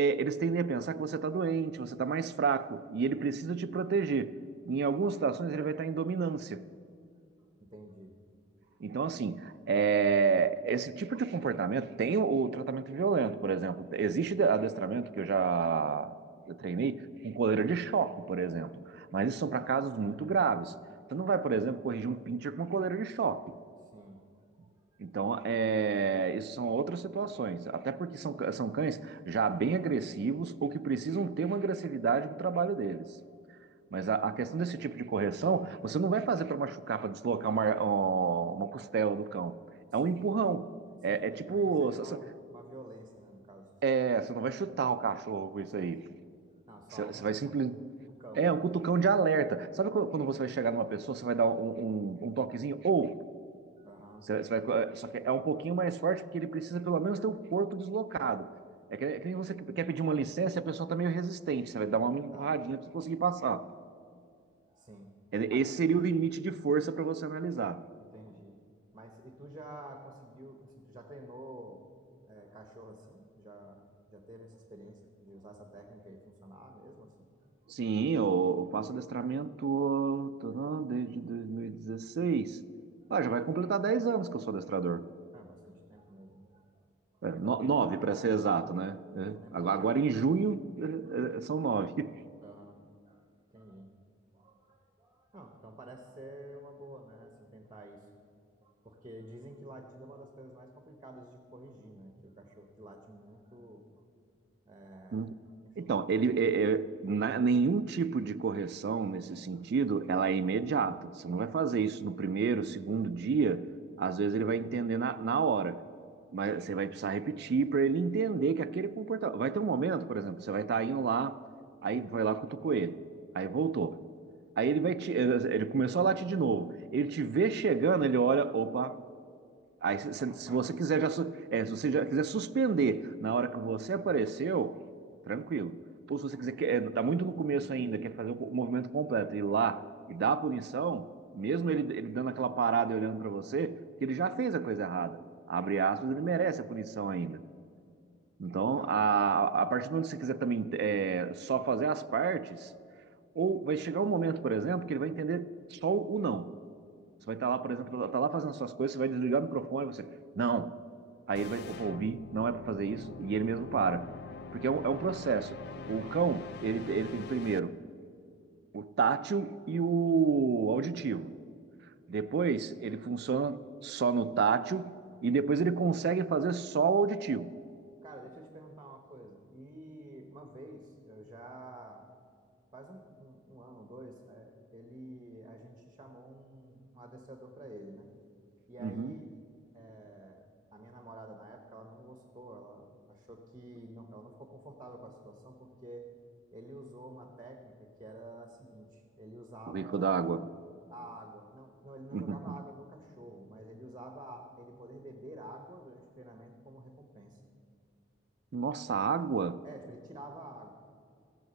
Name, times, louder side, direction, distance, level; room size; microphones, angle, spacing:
voice 1, 0.0-4.4 4.7-6.7 8.8-16.1 16.5-20.7 21.1-23.6 25.0-33.1 33.9-39.6 39.9-40.7 41.0-42.2 43.8-46.0 47.0-47.7 48.4-53.2 54.3-58.5 58.9-63.7 65.3-67.8 77.7-82.6 83.1-85.1 87.2-92.1 105.1-105.3 105.8-113.7 114.0-115.8 116.3-121.4 121.8-123.0 123.3-124.0 124.6-129.0 129.8-134.8 135.3-135.8 136.1-145.2 145.5-147.4 148.4-152.7 153.4-156.6 157.3-160.8 161.3-164.1 164.5-167.8 168.7-171.3 172.1-177.5 188.8-189.1 199.7-200.4 202.1-202.6 208.5-209.6, right 5 dB, 60° right, 0.3 m, -30 dB
voice 2, 7.6-8.2 8.7-8.8 23.8-24.2 24.9-25.0 33.5-33.7 39.9-40.2 41.0-43.8 45.8-46.2 46.7-47.8 48.0-48.6 53.8-54.3 62.3-62.6 64.6-65.1 65.5-65.7 68.1-68.6 68.9-71.8 72.3-77.1 77.7-77.8 85.3-86.8 87.3-88.3 89.3-90.0 92.4-93.3 93.5-93.9 94.3-98.1 98.6-104.0 104.7-105.3 105.6-106.2 109.5-109.7 130.2-130.7 136.3-136.6 148.7-149.0 178.0-182.0 182.7-188.1 188.7-189.3 189.7-190.5 190.7-196.1 196.5-200.3 200.9-207.4 209.6-210.7, right 1 dB, 20° right, 0.9 m, -50 dB
sound 1, 161.3-167.6, left 4 dB, 60° left, 0.3 m, -44 dB
14.5 x 8.1 x 6.9 m
head